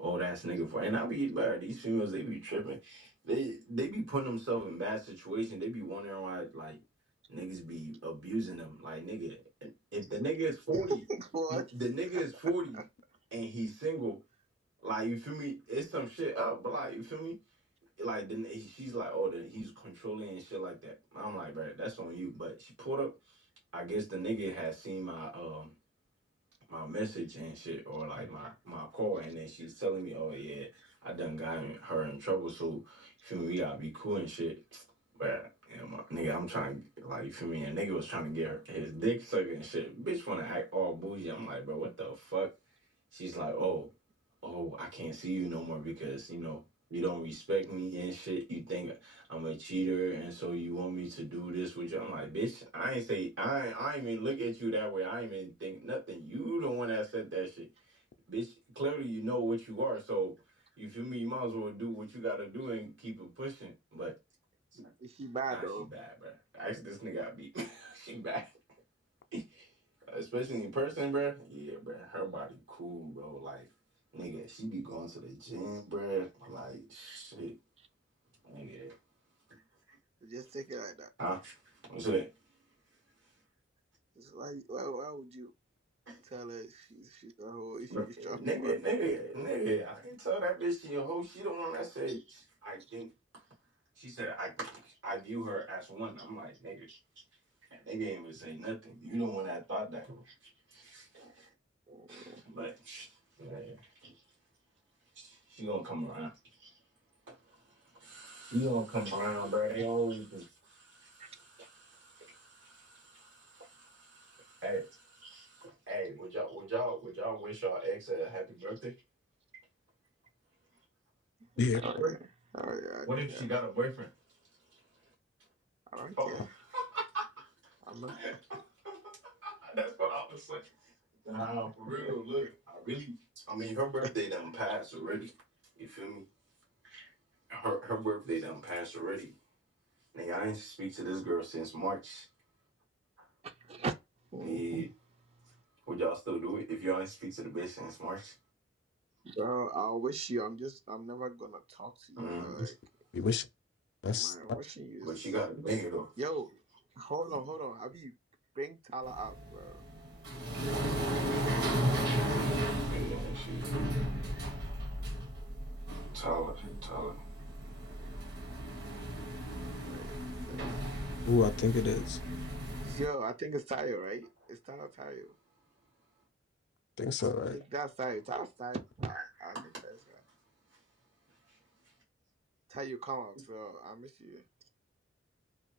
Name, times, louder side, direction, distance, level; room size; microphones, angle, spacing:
voice 1, 0.0-6.8 7.3-11.0 11.5-12.8 13.3-14.2 14.8-17.4 18.0-23.2 23.7-25.7 26.7-34.8 35.2-42.5 43.1-43.9 44.4-46.6 46.9-57.7 58.3-60.3 60.8-64.2 64.7-64.9 65.5-68.5 69.3-69.7 70.1-73.7 74.1-77.6 78.4-79.0 79.5-79.6 81.2-81.5 81.9-82.3 86.1-86.2 87.9-93.1 94.0-97.0 97.7-100.3 100.7-101.5 102.1-104.1 105.2-106.3 106.6-106.7 107.3-107.4 107.9-118.9 122.0-122.1 123.0-124.1 126.2-127.5 128.1-130.7 131.2-135.3 135.8-136.2 136.8-137.1 137.5-139.3 140.1-142.3 144.4-144.9 145.9-148.3 152.2-152.7 155.0-156.1 162.9-163.7 166.1-167.3 177.2-177.3 179.1-179.2 179.5-179.7, right 2 dB, 80° right, 1.2 m, -37 dB
voice 2, 11.2-11.6 65.0-65.9 80.2-81.1 84.2-85.5 86.2-88.7 101.9-102.4 111.2-111.3 121.6-122.2 122.5-123.5 125.9-126.5 127.9-128.2 132.0-132.1 143.4-143.9 144.3-144.9 149.2-152.7 154.1-155.1 156.2-156.6 157.0-158.1 158.6-159.8 169.8-170.1 170.5-170.8 172.8-175.3 177.5-180.0 182.7-184.4, right 3 dB, 35° right, 0.3 m, -39 dB
voice 3, 153.1-153.5 154.0-154.3 171.3-172.2 177.0-177.6, left 5 dB, 60° left, 0.3 m, -29 dB
sound 1, 159.0-173.1, equal, 60° right, 0.9 m, -35 dB
2.6 x 2.4 x 2.9 m
head